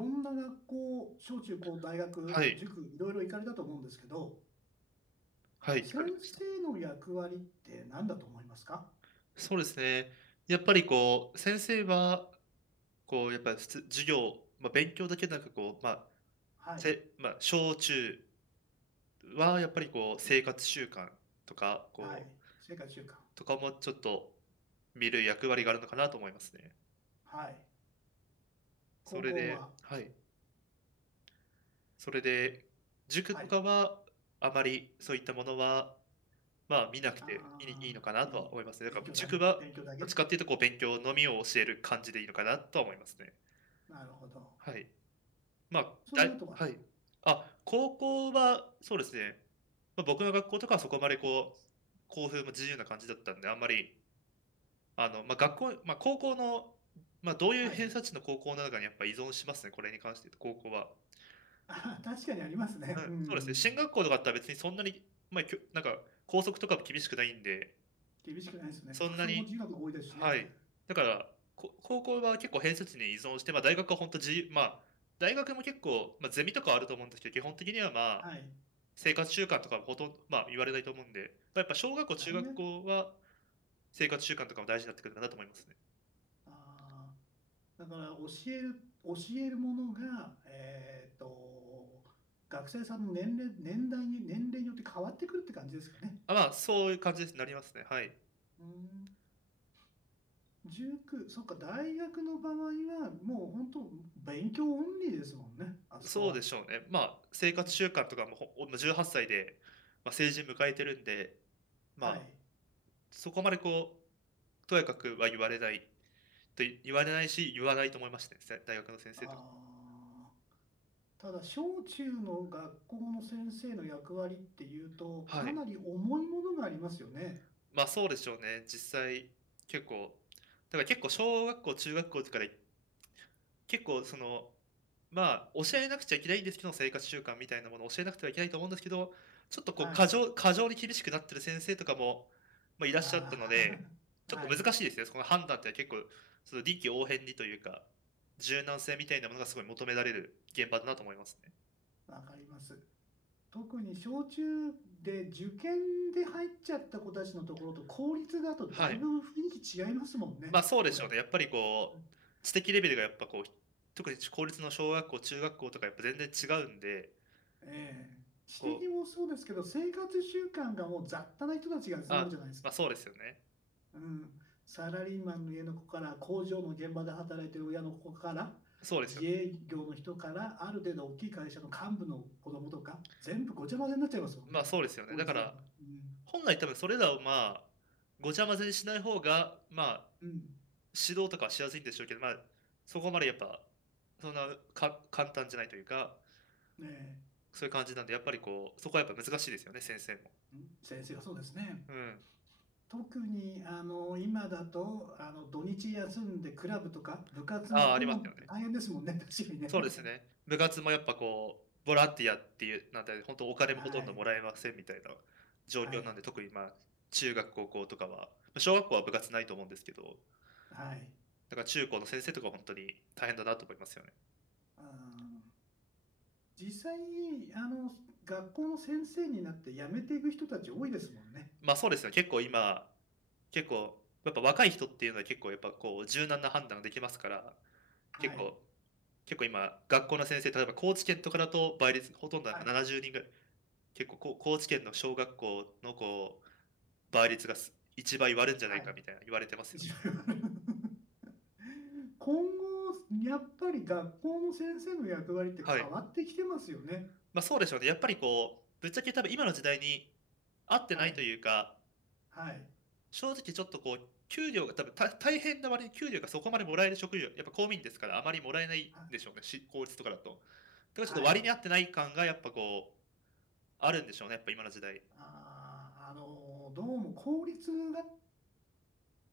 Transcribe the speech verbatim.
いろんな学校、小中高、大学、はい。塾、いろいろ行かれたと思うんですけど、はい、聞かれ先ました。生の役割って何だと思いますか？そうですね。やっぱりこう、先生は、こうやっぱり、すつ授業、ま、勉強だけでなくこう、ま、はい。せま、小中はやっぱりこう生活習慣とか、こうはい、生活習慣。とかもちょっと見る役割があるのかなと思いますね。はい。高それで校ははい。それで、塾とはい。かはあまりそういったものは、まあ、見なくていいいいのああ、かなとは思いますね。だから勉強だけ塾は勉強だけ。どっちかっていうとこう勉強のみを教える感じでいいのかなとは思いますね。なるほど。はい。ま、その後はだいはい。あ、高校はそうですね、ま、僕の学校とかはそこまでこう、校風も自由な感じだったんで、あんまり、あの、ま、学校ま、高校の、ま、どういうはい。偏差値の高校なのかにやっぱ依存しますね、これに関して言うと、高校は。確かにありますね。うはい、そうですね。進ん。学校とかだったら別にそんなに、ま、きょなんか校則とかも厳しくないんで厳しくないですね。工そんなに夫も自由なとこ多いですしね。はい。だから、こ高校は結構偏差値に依存して、ま、大学はほんと自由ま、大学も結構、ま、ゼミとかはあると思うんですけど、基本的には、まあ、はい。生活習慣とかはほとんど、ま、言われないと思うんで、ま、やっぱ小学校、中学大学校は生活習慣とかも大事になってくるかなと思いますね。ああ、だから教える教えるものが、えっと、学生さんの年齢年代に年齢によって変わってくるって感じですかね？あ、まあ、そういう感じです。なりますね、はい。ふーん。塾、そっか、大学の場合は、もうほんと、勉強オンリーですもんね、あそこそうでは。しょうね。ま、生活習慣とかも、ほおんじゅうはっさいで、ま、成人迎えてるんで、ま、はい。そこまでこう、とやかくは言われないと言われないし、言わないと思いましたね、せ大学の先生とか。ああ。ただ、小中の学校の先生の役割っていうと、はい。かなり重いものがありますよね。ま、そうでしょうね。実際、結構、だから結構小学校、中学校とかで結構その、まあ、教えなくちゃいけないんですけど、生活習慣みたいなものを教えなくてはいけないと思うんですけど、ちょっとこう過はい。剰過剰に厳しくなってる先生とかも、ま、いらっしゃったのあで、ちょあ、っとはい。難しいですね。そこの判断って結構、その臨機応変にというか、柔軟性みたいなものがすごい求められる現場だなと思いますね。分かります。特に小中で受験で入っちゃった子たちのところと、公立だとだはい。いぶ雰囲気違いますもんま、ね、これ。そうでしょうね。やっぱりこう、うん。知的レベルがやっぱこう、特に公立の小学校、中学校とかやっぱ全然違うんでええ、知こう的もそうですけど、生活習慣がもう雑多な人たちが集まるじあ、ゃないですか。ま、そうですよね。うん。サラリーマンの家の子から、工場の現場で働いてる親の子から、そうですよね。自営業の人から、ある程度大きい会社の幹部の子供とか、全部ごちゃ混ぜになっちゃいますもんま、ね、そうですよね。公立だから、うん。本来多分それらを、まあ、ごちゃ混ぜにしない方が、まあ、うん。指導とかはしやすいんでしょうけど、まあ、そこまでやっぱ、そんな、か簡単じゃないというかええ。そういう感じなんで、やっぱりこう、そこはやっぱ難しいですよね、先生も。うん、先生がそうですね。うん。特にあの、今だと、あの、土日休んでクラブとか部活のああ、ありますよね。顧問大変ですもんね、確かにね。そうですね。部活もやっぱこう、ボランティアっていう、なんで、ほんとお金もほとんどもはい。らえませんみたいな状況なんで、はい。特にまあ、中学、高校とかは、ま、小学校は部活ないと思うんですけどはい。だから中高の先生とかはほんとに大変だなと思いますよね。ああ。実際、あの、学校の先生になって辞めていく人たち多いですもんね。ま、そうですよ。結構今、結構、やっぱ若い人っていうのは結構やっぱこう柔軟な判断ができますから、結はい。構結構今、学校の先生、例えば高知県とかだと倍率ほとんどなんかなはい。なじゅうにんぐらい、結構こう高知県の小学校のこう、倍率がすいちばい割るんじゃないかはい。みたいな言われてますよね。今後、やっぱり学校の先生の役割ってはい。変わってきてますよね。ま、そうでしょうね。やっぱりこう、ぶっちゃけ多分今の時代に合ってないとはい。いうかはい。正直ちょっとこう、給料が多分た大変な割に給料がそこまでもらえる職業、やっぱ公務員ですから、あまりもらえないんはでしょうね、し公立とかだと。だからちょっとはい。割に合ってない感がやっぱこう、あるんでしょうね、やっぱ今の時代。ああ、あの、どうも公立が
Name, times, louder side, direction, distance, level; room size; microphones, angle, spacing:
voice 1, 0.0-4.3 5.8-8.8 16.6-16.9 22.0-22.3 22.6-23.2 27.3-27.6 29.1-29.7 33.3-33.5 37.2-38.0 38.3-38.5 38.9-40.1 43.9-44.5 46.1-46.5 57.6-57.8 61.7-63.7 68.2-70.3 78.2-78.5 82.2-82.6 86.5-87.1 87.8-88.8 89.0-92.0 92.5-96.1 98.6-99.1 99.7-99.8 100.6-106.4 107.5-107.7 112.0-112.3 119.2-120.3 121.2-127.4 139.8-140.0 143.0-143.8 144.3-144.6 152.1-152.8 153.5-160.5 160.9-161.1 161.9-162.0 162.5-162.6 167.6-168.2 168.5-172.6 173.9-174.3 174.7-178.5 178.8-184.6 185.1-185.5 185.8-186.1 190.2-190.5 196.8-197.1 200.5-201.8 202.2-202.3 202.9-208.2 208.5-209.9 213.8-214.1 215.8-216.1 220.7-221.1 224.8-225.4 226.6-231.4 238.1-238.5 242.5-242.7 248.7-248.9 249.7-250.9 251.2-251.3 251.6-257.0 260.9-261.1 262.3-262.6 268.9-269.0 271.0-271.3 275.1-278.0, equal, 15° right, 1.9 m, -41 dB
voice 2, 5.6-6.1 9.4-10.0 10.5-12.2 13.1-14.3 14.6-16.0 16.8-18.2 19.2-21.1 21.6-22.2 23.5-24.2 25.0-26.5 29.2-29.6 29.9-30.1 32.1-32.5 33.1-33.9 34.4-35.9 36.7-39.6 40.2-43.0 44.6-44.8 45.7-45.8 46.1-46.3 46.6-46.8 47.3-49.3 50.0-51.5 52.1-53.8 55.0-56.6 57.2-60.8 61.2-61.3 63.0-64.9 65.3-66.0 66.3-67.6 68.9-69.4 70.2-70.4 70.9-71.2 71.6-74.7 75.2-78.2 79.0-81.3 81.6-83.1 83.9-85.5 96.3-98.1 106.0-109.8 110.1-111.3 112.0-112.2 113.1-113.9 114.7-115.8 116.6-119.3 125.3-125.5 127.7-129.2 129.7-130.1 130.7-132.5 133.2-133.3 133.7-134.4 135.1-142.2 142.8-143.7 144.3-146.3 146.5-147.8 148.4-150.3 150.5-151.2 158.7-159.0 160.5-161.9 162.4-163.5 164.0-167.1 168.6-168.8 172.1-172.2 172.6-173.3 178.8-179.2 184.5-185.5 186.3-187.6 188.2-190.0 190.9-192.4 192.9-193.6 194.2-196.1 197.5-200.2 201.9-202.2 207.7-208.1 209.7-210.2 210.5-211.5 211.9-215.2 215.7-216.7 217.1-218.3 218.6-220.1 221.5-222.9 223.2-223.6 231.6-232.8 233.5-233.9 234.3-237.4 238.2-238.5 239.3-243.2 244.0-246.3 247.1-247.7 248.0-248.8 249.1-249.7 255.6-255.8 257.3-258.5 258.8-260.0 260.7-261.6 263.1-264.0 264.3-270.6 271.0-272.8 273.8-275.0, right 4 dB, 45° right, 0.7 m, -34 dB
13.0 x 6.3 x 4.2 m
head